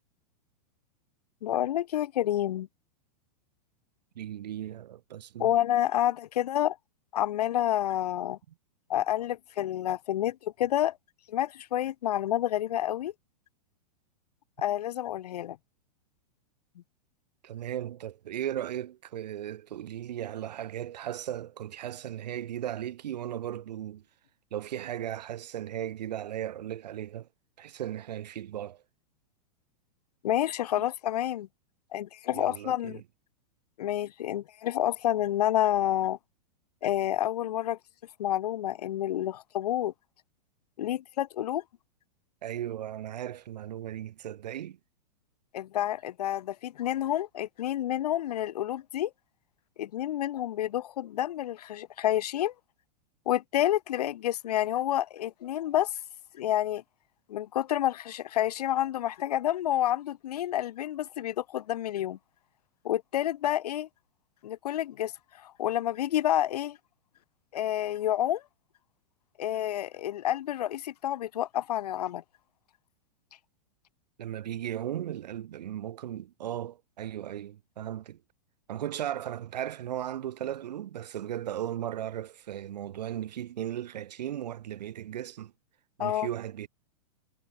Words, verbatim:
بقولك يا كريم، ليه ليه بسمع. وانا قاعده كده عماله اقلب في ال... في النت وكده، سمعت شويه معلومات غريبه قوي. آه لازم اقولها لك. تمام، طب ايه رأيك؟ آه، تقولي لي على حاجات حاسة كنت حاسة ان هي جديدة عليكي، وانا برضو لو في حاجة حاسة ان هي جديدة عليا اقولك عليها، بحيث ان احنا نفيد بعض. ماشي خلاص تمام. انت عارف يلا اصلا. بينا. ماشي، انت عارف اصلا ان انا آه اول مره اكتشف معلومه ان الاخطبوط ليه ثلاث قلوب. ايوه انا عارف المعلومة دي، تصدقي؟ انت عار- ده ده في اتنينهم اتنين منهم من القلوب دي. اتنين منهم بيضخوا الدم للخياشيم، والتالت لباقي الجسم. يعني هو اتنين بس يعني. من كتر ما الخش- الخياشيم عنده محتاجة دم، هو عنده اتنين قلبين بس بيضخوا الدم اليوم. والتالت بقى ايه؟ لكل الجسم. ولما بيجي بقى ايه؟ آه يعوم. آه القلب الرئيسي بتاعه بيتوقف عن العمل. لما بيجي يعوم القلب ممكن، اه ايوه ايوه فهمتك. انا ما كنتش اعرف، انا كنت عارف ان هو عنده ثلاث قلوب، بس بجد اول مرة اعرف موضوع ان في اتنين للخياشيم وواحد لبقية الجسم، وان في اه واحد.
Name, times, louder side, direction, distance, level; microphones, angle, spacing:
voice 1, 1.4-2.7 5.4-6.8 7.1-8.4 8.9-11.0 11.3-13.1 14.6-15.6 30.2-31.5 31.9-33.0 33.8-36.2 36.8-37.8 38.2-39.9 40.8-41.6 45.5-49.1 49.8-52.5 53.3-55.9 56.3-56.8 57.3-62.2 62.8-63.9 64.4-66.8 67.5-68.4 69.4-72.2 86.0-86.3, left 12 dB, 70° left, 1.2 m, -29 dB
voice 2, 4.1-5.5 17.4-24.0 24.5-27.3 27.6-28.8 32.3-33.0 42.4-44.8 74.2-78.2 78.7-85.5 86.0-86.7, right 11 dB, 90° right, 1.4 m, -36 dB
supercardioid pair, 175°, 21 cm